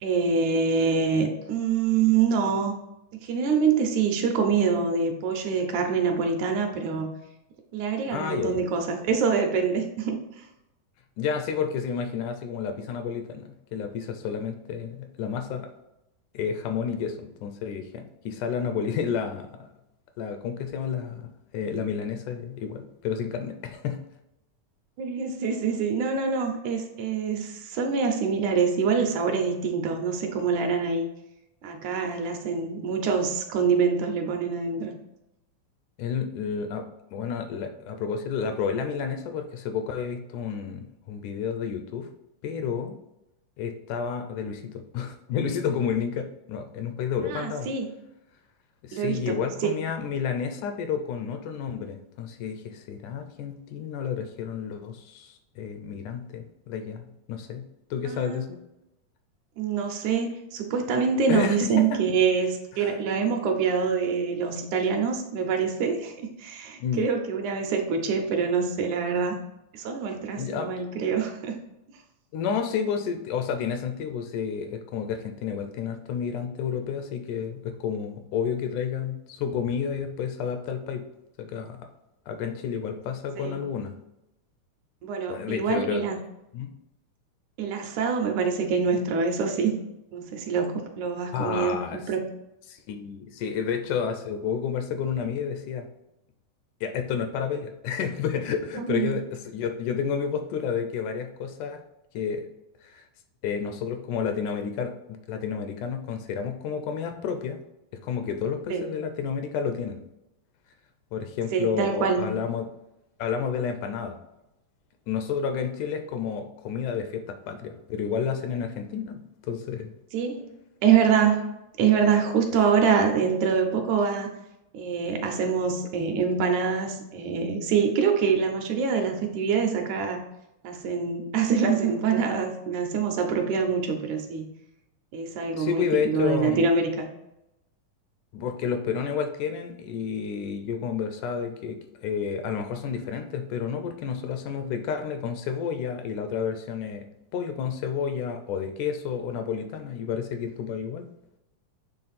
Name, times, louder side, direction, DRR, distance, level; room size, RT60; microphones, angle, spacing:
voice 1, 0.0-2.8 3.2-7.1 7.7-10.5 25.0-31.1 31.6-34.9 47.3-47.9 48.9-49.7 58.1-58.5 59.6-69.4 69.7-71.6 83.4-83.7 85.0-86.2 87.6-89.8 90.1-91.8 92.1-92.3 98.7-99.2 108.7-108.9 111.5-112.4 120.1-120.5 120.8-121.4 121.8-124.4 124.7-130.2 130.6-134.4 135.1-137.1, right 6 dB, 75° right, 3 dB, 1.9 m, -25 dB
voice 2, 8.1-8.6 11.2-15.7 16.3-19.7 20.2-21.2 21.5-24.0 36.0-36.9 37.1-42.1 42.4-42.9 43.6-47.7 48.8-57.6 57.9-58.6 61.3-62.0 62.8-63.0 66.8-67.1 70.4-70.7 72.3-81.0 81.4-81.9 82.3-84.0 85.3-86.1 86.5-86.7 91.3-92.0 92.7-95.9 96.8-101.8 102.1-102.5 102.8-103.1 103.4-107.6 108.0-110.0 111.1-112.7 113.2-114.2 115.1-119.9 135.5-136.7 138.3-147.1 147.3-151.1, left 7 dB, 80° left, 7 dB, 1.9 m, -30 dB
6.9 x 3.4 x 4.1 m, 0.89 s
omnidirectional pair, 3.7 m